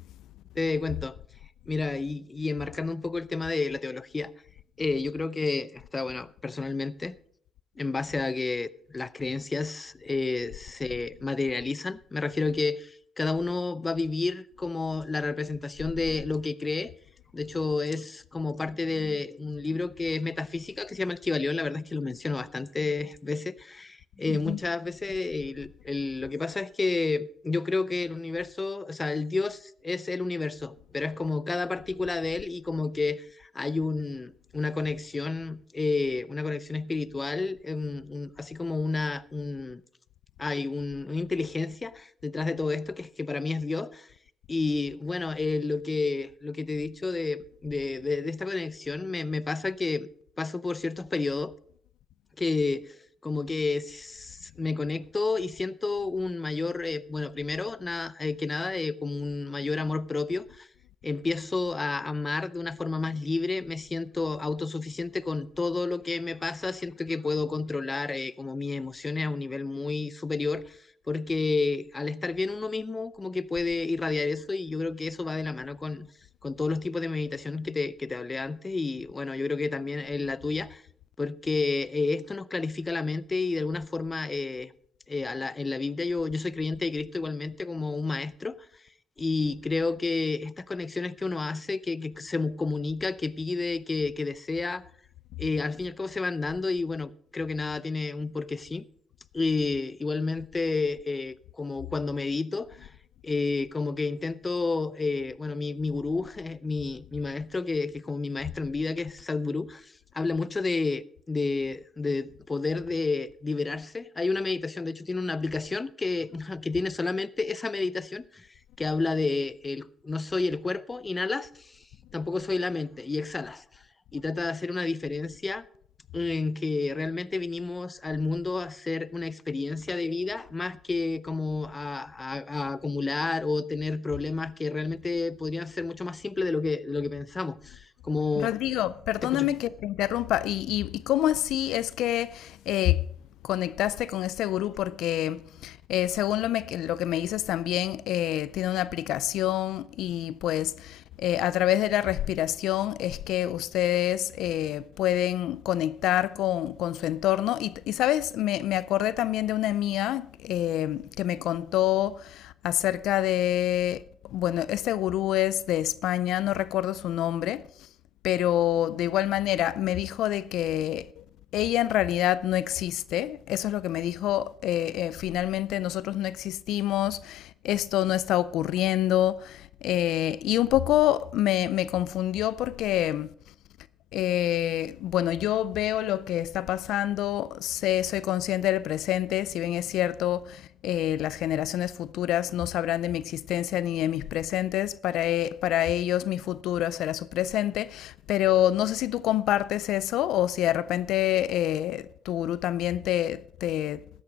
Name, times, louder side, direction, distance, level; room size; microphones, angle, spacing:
voice 1, 0.6-1.2 1.7-4.3 4.8-7.2 7.8-16.9 17.3-39.8 40.4-44.1 44.5-50.1 50.4-51.5 52.4-60.7 61.0-70.8 71.1-76.1 76.4-80.8 81.2-84.7 85.1-88.6 89.2-94.9 95.4-98.8 99.3-102.9 103.2-118.5 118.8-121.8 122.1-123.6 124.1-125.7 126.1-138.5 139.2-139.5, left 3 dB, 25° left, 0.5 m, -30 dB
voice 2, 138.4-143.0 143.4-164.0 164.3-167.9 168.2-171.2 171.5-183.3 184.1-204.0, left 13 dB, 85° left, 0.4 m, -27 dB
13.0 x 8.6 x 5.1 m
cardioid pair, 90°, 0 cm